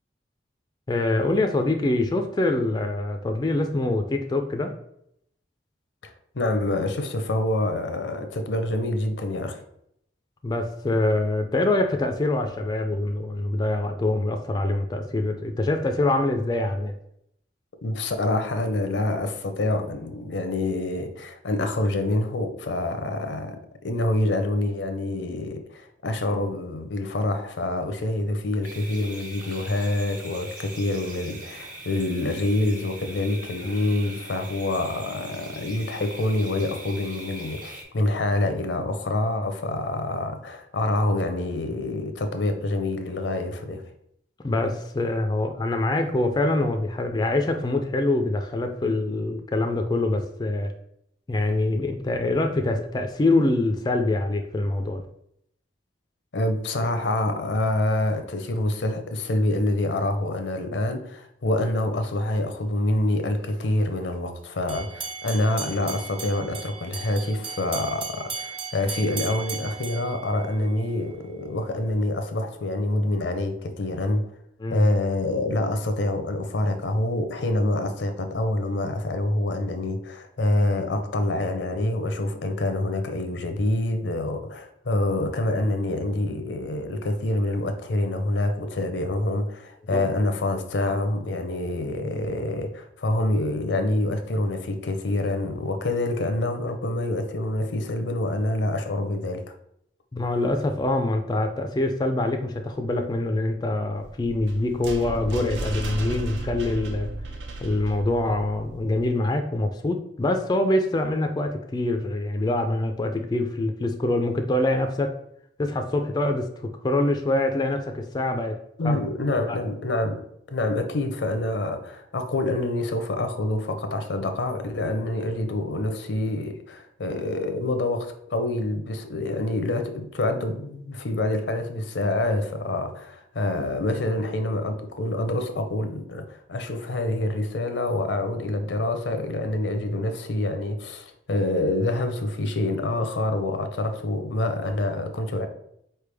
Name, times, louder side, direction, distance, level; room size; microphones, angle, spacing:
voice 1, 0.9-4.7 10.4-16.9 44.4-50.7 51.3-55.0 74.6-74.8 89.9-90.0 100.1-107.1 107.6-115.2 115.6-116.5 116.8-118.6 118.8-119.0 119.3-119.6, left 2 dB, 20° left, 0.3 m, -25 dB
voice 2, 6.0-9.6 17.8-43.8 56.3-74.2 74.7-99.4 118.8-120.2 120.5-145.5, left 1 dB, 80° left, 0.6 m, -26 dB
sound 1, 28.6-37.8, right 1 dB, 50° right, 1.2 m, -41 dB
sound 2, 64.7-70.9, right 5 dB, 30° right, 0.5 m, -36 dB
sound 3, 103.9-109.1, right 2 dB, 80° right, 0.6 m, -34 dB
4.3 x 3.3 x 3.3 m
head